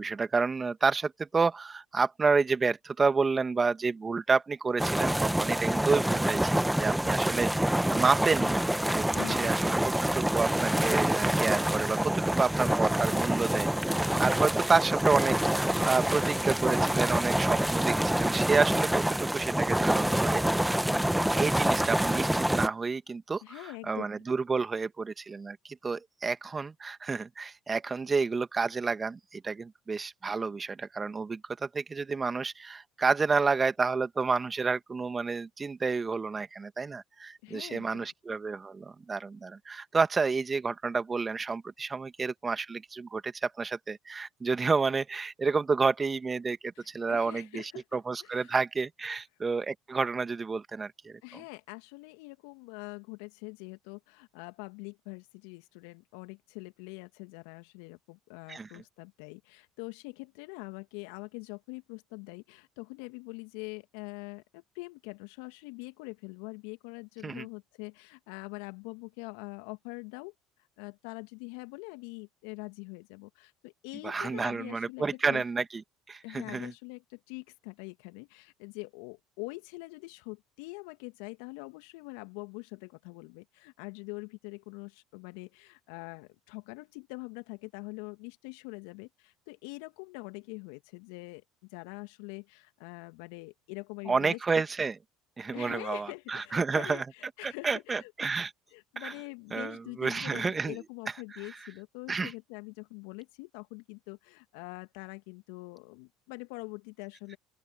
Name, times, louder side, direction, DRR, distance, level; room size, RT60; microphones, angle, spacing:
voice 1, 0.0-20.4 21.3-23.4 23.9-46.6 46.9-47.6 47.9-51.2 58.5-58.8 67.2-67.5 74.0-75.8 76.1-76.7 94.1-95.0 95.4-97.0 97.4-98.5 99.0-99.1 99.5-100.8 102.1-102.3, right 4 dB, 25° right, 2.0 m, -30 dB
sound 1, 4.8-22.7, right 1 dB, 5° right, 1.7 m, -27 dB
voice 2, 9.1-9.7 23.4-24.1 37.4-38.1 46.8-48.6 51.2-70.3 70.8-75.4 76.2-91.4 91.7-94.4 95.5-98.3 98.7-107.4, left 28 dB, 70° left, 2.4 m, -44 dB
open air
hypercardioid pair, 65°, 0 cm